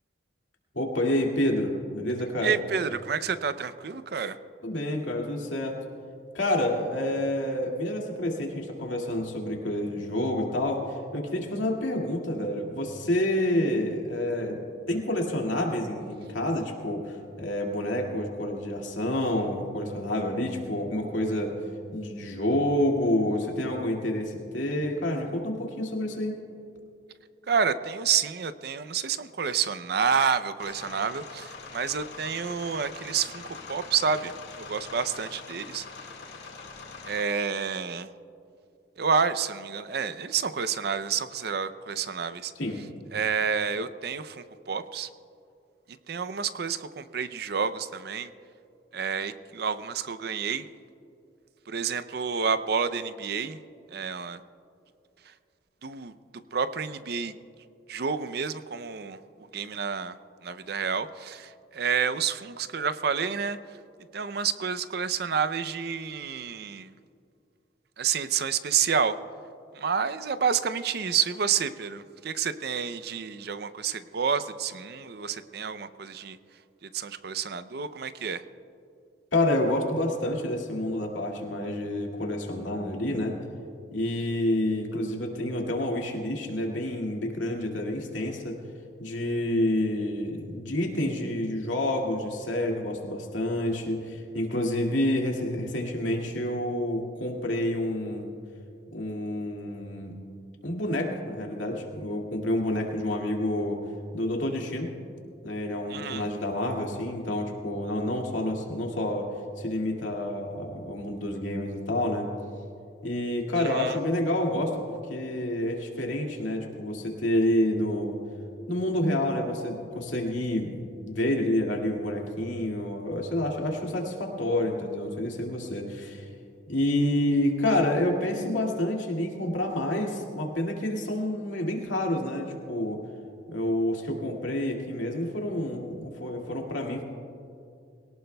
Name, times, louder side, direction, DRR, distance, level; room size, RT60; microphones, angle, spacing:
voice 1, 0.7-2.6 4.6-5.8 6.3-14.6 14.9-21.6 21.9-26.3 42.6-42.9 79.3-83.4 83.9-88.6 89.0-98.3 98.9-100.2 100.6-103.8 104.1-104.9 105.4-109.3 109.6-112.3 113.0-118.2 118.7-126.2 126.7-133.0 133.5-137.0, left 1 dB, 90° left, 0 dB, 2.2 m, -28 dB
voice 2, 2.4-4.4 27.5-35.8 37.0-38.1 39.0-42.5 43.1-45.1 46.1-48.3 48.9-50.7 51.7-53.6 53.9-54.4 55.3-55.4 55.8-56.1 56.5-57.3 57.9-59.2 59.5-60.2 60.4-63.6 64.1-66.9 68.0-69.2 69.7-76.4 76.8-78.4 105.9-106.3 113.6-114.0, right 6 dB, 55° right, 12 dB, 0.5 m, -29 dB
sound 1, 30.6-37.2, left 4 dB, 60° left, 1.8 m, -43 dB
22.0 x 18.0 x 2.3 m, 2.6 s
head